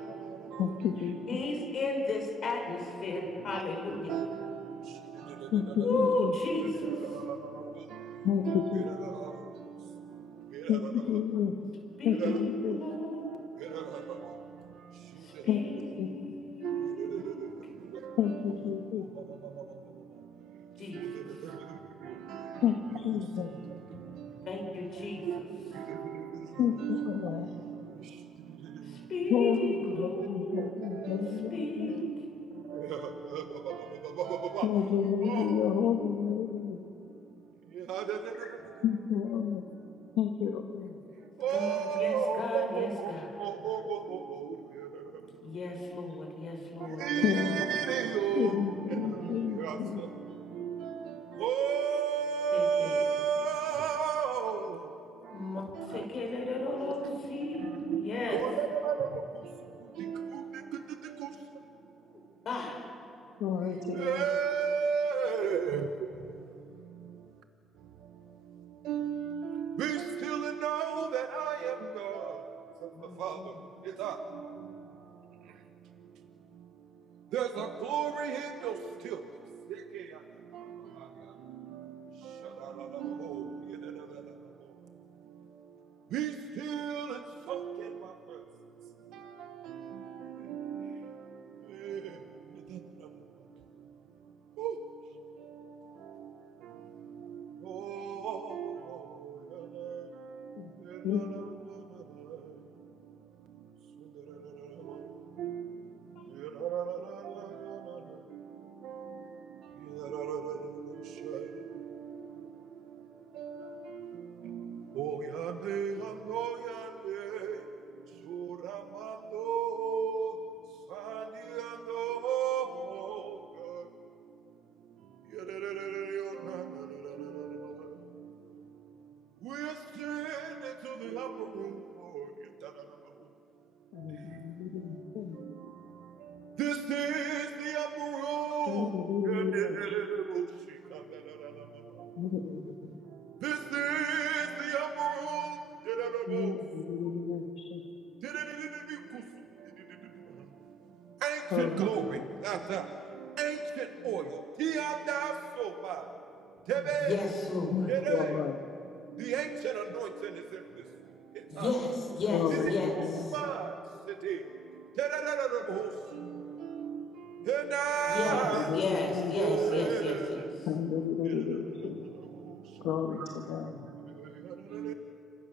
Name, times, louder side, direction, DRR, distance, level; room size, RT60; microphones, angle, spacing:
voice 1, 0.6-1.2 5.5-6.4 8.2-8.9 10.7-11.5 12.0-12.8 15.5-15.7 16.0-16.3 18.2-19.0 22.6-23.5 26.6-27.5 29.3-32.1 34.6-36.8 38.8-39.6 40.2-41.0 47.2-47.6 48.3-50.0 63.4-64.3 100.6-100.7 101.0-101.2 133.9-135.4 138.7-139.9 142.2-142.9 146.3-147.4 147.7-147.8 151.5-151.8 152.1-152.2 157.7-158.6 162.3-163.4 168.3-169.3 170.7-172.0 172.8-173.9, left 8 dB, 90° left, 4 dB, 1.4 m, -31 dB
voice 2, 1.3-4.1 5.8-6.9 12.0-13.4 15.2-17.5 20.8-21.0 24.5-25.2 28.8-30.5 31.5-32.1 37.8-38.1 41.1-43.2 45.4-47.6 50.6-50.7 52.5-53.0 55.3-55.6 55.9-58.4 62.4-62.9 72.9-73.5 157.0-157.7 161.5-162.9 168.1-170.4, left 2 dB, 60° left, 1 dB, 5.7 m, -34 dB
voice 3, 4.1-4.6 6.9-7.4 8.5-9.3 10.7-10.8 12.2-12.5 13.2-13.3 13.7-14.0 16.6-17.2 18.3-18.4 21.0-21.1 22.3-22.5 25.3-25.4 25.8-26.2 26.8-27.1 29.5-29.6 30.5-30.7 31.0-31.1 32.0-32.1 32.7-33.0 33.3-33.8 34.2-34.7 35.2-35.6 36.0-36.1 37.9-38.3 41.4-43.1 43.4-44.5 44.8-44.9 47.0-48.6 48.9-49.0 49.6-49.8 50.6-50.9 51.4-54.6 55.8-55.9 56.9-57.0 57.6-58.0 58.3-59.1 60.0-60.4 61.2-61.3 63.9-65.9 68.9-72.4 73.2-73.4 74.0-74.1 77.3-78.7 82.9-83.4 86.1-87.2 87.5-87.9 90.5-90.9 91.8-92.0 94.6-94.7 97.7-98.7 99.8-100.0 105.4-105.6 106.6-107.0 109.9-110.6 111.2-111.5 113.4-113.6 114.5-117.5 118.3-120.3 120.9-121.2 121.5-122.7 123.0-123.3 125.6-126.6 127.2-127.5 129.5-131.7 132.1-132.3 136.6-138.9 139.3-140.4 143.4-145.6 145.9-146.5 148.2-148.7 151.2-152.1 152.4-152.8 153.4-154.2 154.6-156.0 156.7-157.1 157.9-158.3 159.2-160.1 161.6-161.7 163.3-163.7 164.2-164.4 165.0-165.9 166.8-167.0 167.5-168.6 169.4-170.3 174.7-174.9, right 8 dB, 90° right, 7 dB, 1.2 m, -33 dB
28.0 x 25.5 x 6.9 m, 2.6 s
cardioid pair, 90°, 0 cm